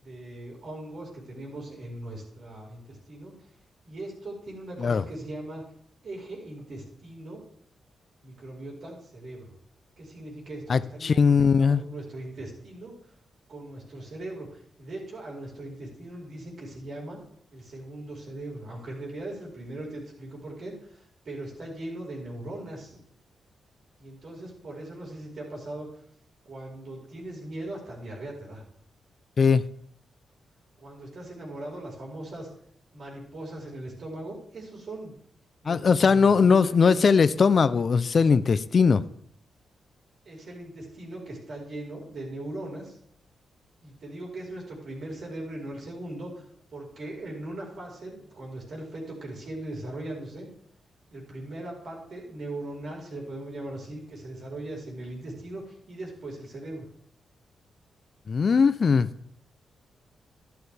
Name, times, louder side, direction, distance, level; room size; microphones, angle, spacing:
voice 1, 0.0-3.5 3.8-5.6 6.0-7.4 8.2-9.5 10.0-13.2 13.5-17.2 17.5-23.0 24.0-26.0 26.4-28.6 30.8-32.5 32.9-35.1 35.6-37.1 40.2-43.0 43.8-46.4 46.7-50.5 51.1-56.9, right 1 dB, 60° right, 4.6 m, -39 dB
voice 2, 10.7-11.8 29.4-29.6 35.7-39.0 58.3-59.1, left 5 dB, 50° left, 0.5 m, -20 dB
12.0 x 11.5 x 3.4 m
cardioid pair, 75°, 0 cm